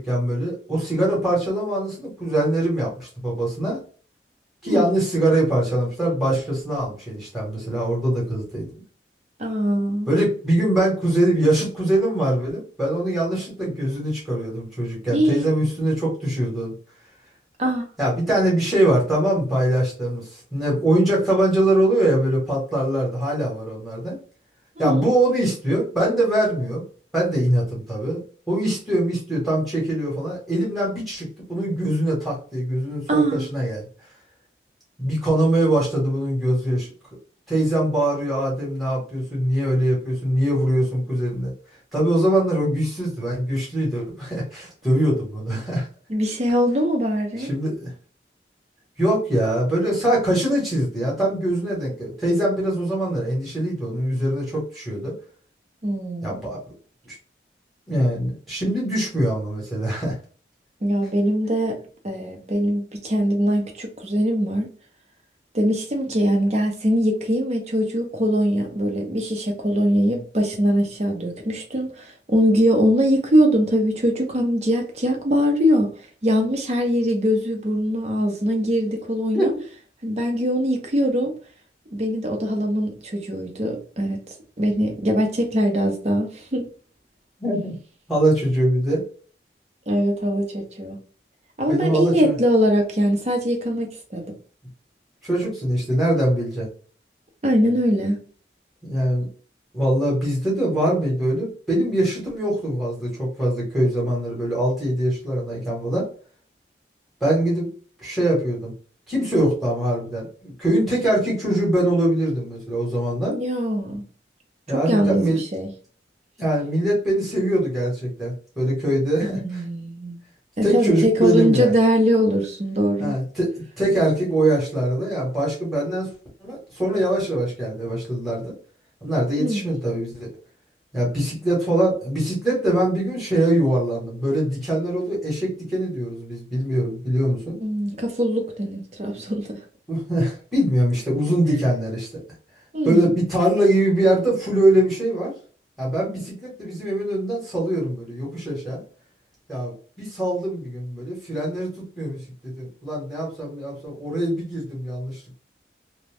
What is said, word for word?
böyle. O sigara parçalama anısını kuzenlerim yapmıştı babasına. Ki yanlış sigarayı parçalamışlar. Başkasına almış eniştem mesela. Orada da kızdıydı. Aa. Böyle bir gün ben kuzenim, yaşıt kuzenim var benim. Ben onun yanlışlıkla gözünü çıkarıyordum çocukken. İyi. Teyzem üstüne çok düşüyordu. Aa. Ya bir tane bir şey var, tamam mı, paylaştığımız. Ne oyuncak tabancalar oluyor ya, böyle patlarlardı. Hala var onlarda. Ya Hı. bu onu istiyor. Ben de vermiyor. Ben de inatım tabii. O istiyor istiyor tam çekiliyor falan. Elimden bir çıktı. Bunun gözüne tak diye. Gözünün sol Aa. kaşına geldi. Bir kanamaya başladı bunun gözyaşı. Teyzem bağırıyor, Adem ne yapıyorsun? Niye öyle yapıyorsun? Niye vuruyorsun kuzenine? Tabii o zamanlar o güçsüzdü. Ben güçlüydüm. Dövüyordum bunu. Bir şey oldu mu bari? Şimdi yok ya. Böyle sağ kaşını çizdi ya. Tam gözüne denk geldi. Teyzem biraz o zamanlar endişeliydi. Onun üzerine çok düşüyordu. Hmm. Ya yani şimdi düşmüyor ama mesela. Ya benim de e, benim bir kendimden küçük kuzenim var. Demiştim ki yani gel seni yıkayayım ve çocuğu kolonya, böyle bir şişe kolonyayı başından aşağı dökmüştüm. Onu güya onunla yıkıyordum. Tabii çocuk hem ciyak ciyak bağırıyor. Yanmış her yeri, gözü, burnu, ağzına girdi kolonya. Ben güya onu yıkıyorum. Beni de, o da halamın çocuğuydu. Evet, beni geberteceklerdi az daha. Hala çocuğu bir de. Evet, hala çocuğu. Ama Benim ben iyi niyetli çocuğu. olarak yani sadece yıkamak istedim. Çocuksun işte, nereden bileceksin? Aynen öyle. Yani vallahi bizde de var mıydı öyle? Benim yaşıtım yoktu fazla, çok fazla köy zamanları, böyle altı yedi yaşlarındayken falan. Ben gidip şey yapıyordum. Kimse yoktu ama harbiden. Köyün tek erkek çocuğu ben olabilirdim mesela o zamanlar. Ya çok yani yalnız bir şey. Yani millet beni seviyordu gerçekten. Böyle köyde. Hmm. tek e çocuk tek olunca yani. Değerli olursun, doğru. Yani te, tek erkek o yaşlarda. Yani başka benden sonra, sonra yavaş yavaş gelmeye başladılar da. Onlar da yetişmedi hmm. tabii bizde. Ya bisiklet falan. Bisiklet de ben bir gün şeye yuvarlandım. Böyle dikenler oluyor. Eşek dikeni diyoruz biz. Bilmiyorum. Biliyor musun? Hmm, kafulluk denir Trabzon'da. Bilmiyorum işte. Uzun dikenler işte. Hmm. Böyle bir tarla gibi bir yerde full öyle bir şey var. Ya ben bisikletle bizim evin önünden salıyorum böyle yokuş aşağı. Ya bir saldım bir gün böyle. Frenleri tutmuyor bisikletin. Ulan ne yapsam ne yapsam. Oraya bir girdim yanlışlıkla.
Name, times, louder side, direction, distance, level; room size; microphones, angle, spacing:
voice 1, 0.0-3.8 4.6-8.7 10.1-16.7 18.0-24.2 24.8-26.8 27.1-28.2 28.5-33.9 35.0-36.9 37.5-41.5 41.9-45.9 47.4-47.9 49.0-55.1 56.2-56.6 57.1-57.2 57.9-60.1 79.3-79.5 87.4-87.8 88.1-89.0 91.7-92.4 95.2-96.7 98.8-99.3 99.7-106.1 107.2-107.7 108.0-108.7 109.1-113.3 114.7-115.4 116.4-119.4 120.6-121.7 123.0-126.1 126.4-128.5 129.0-130.3 130.9-137.6 139.9-142.2 142.8-145.3 145.8-148.8 149.5-152.2 152.6-155.2, right 1 dB, ahead, 1.1 m, -22 dB
voice 2, 9.4-10.1 15.1-15.5 17.6-17.9 24.8-25.1 33.1-33.5 46.1-47.5 55.8-56.5 60.8-61.8 62.0-64.7 65.5-75.9 76.2-79.5 80.0-81.4 81.9-84.2 84.6-86.7 89.9-91.0 91.6-94.3 97.4-98.2 113.3-114.0 114.7-115.7 119.2-120.2 120.6-123.2 129.4-129.7 137.6-139.6 141.5-141.6 142.7-143.1, equal, 40° right, 0.7 m, -22 dB
2.6 x 2.2 x 3.2 m
head